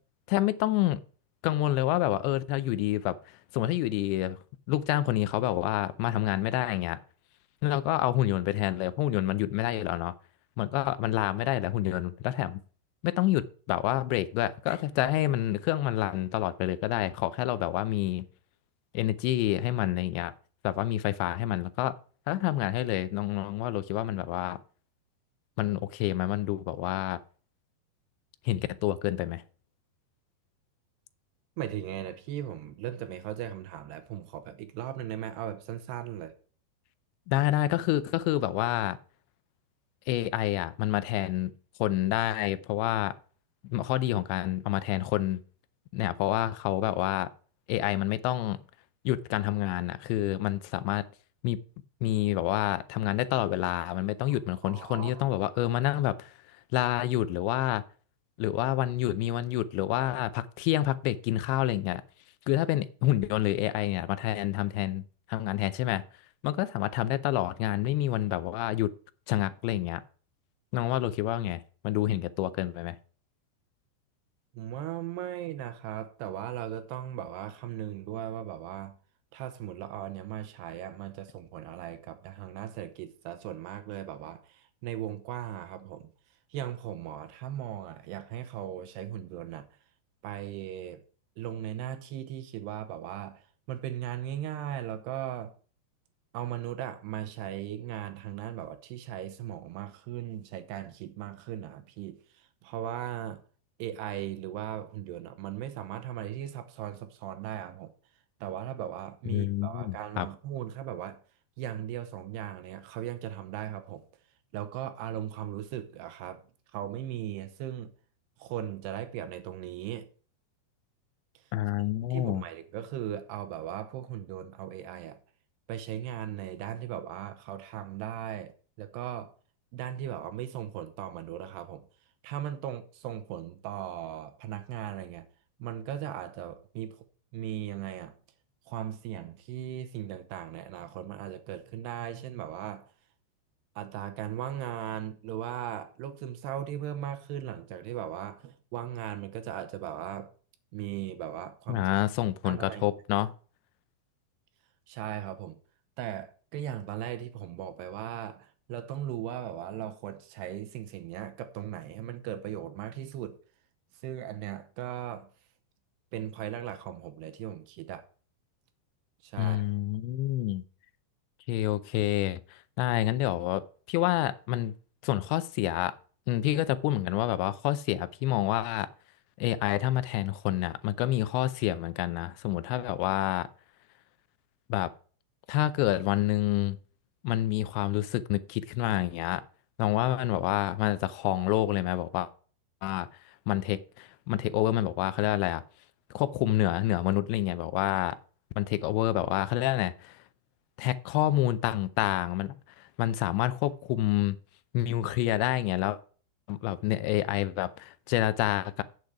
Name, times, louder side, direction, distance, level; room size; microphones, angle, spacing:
voice 1, 0.3-1.0 1.4-3.2 3.5-4.4 4.7-7.0 7.6-10.1 10.6-12.6 13.0-18.3 18.9-20.3 20.6-21.9 22.3-24.6 25.6-27.2 28.5-29.4 37.3-39.0 40.1-41.5 41.8-43.2 43.6-45.4 45.9-47.3 47.7-48.6 49.1-51.1 51.4-51.6 52.0-56.3 56.7-57.8 58.4-62.0 62.5-66.0 66.4-68.9 69.3-70.0 70.7-73.0 109.3-110.3 121.5-122.4 151.7-153.3 169.4-170.6 171.5-174.7 175.0-175.9 176.3-178.9 179.4-183.5 184.7-184.9 185.5-186.8 187.2-189.4 189.8-192.3 192.8-193.1 193.5-195.6 196.1-198.2 198.6-200.2 200.8-204.4 204.7-206.0 206.5-208.8, left 15 dB, 85° left, 2.9 m, -28 dB
voice 2, 31.6-36.3 54.6-55.3 74.5-78.9 79.3-86.1 86.5-89.7 90.2-91.0 91.4-95.5 96.3-103.4 103.8-107.9 108.4-111.2 111.6-114.1 114.5-116.4 116.7-117.9 118.4-120.1 122.1-125.2 125.7-129.3 129.7-131.9 132.2-135.3 135.6-137.0 137.3-138.1 138.7-142.9 143.8-150.3 150.7-151.8 152.4-152.8 154.9-155.6 156.0-163.4 164.0-165.3 166.1-168.1 169.2-169.6, right 11 dB, 80° right, 2.7 m, -38 dB
8.7 x 7.9 x 4.7 m
omnidirectional pair, 5.1 m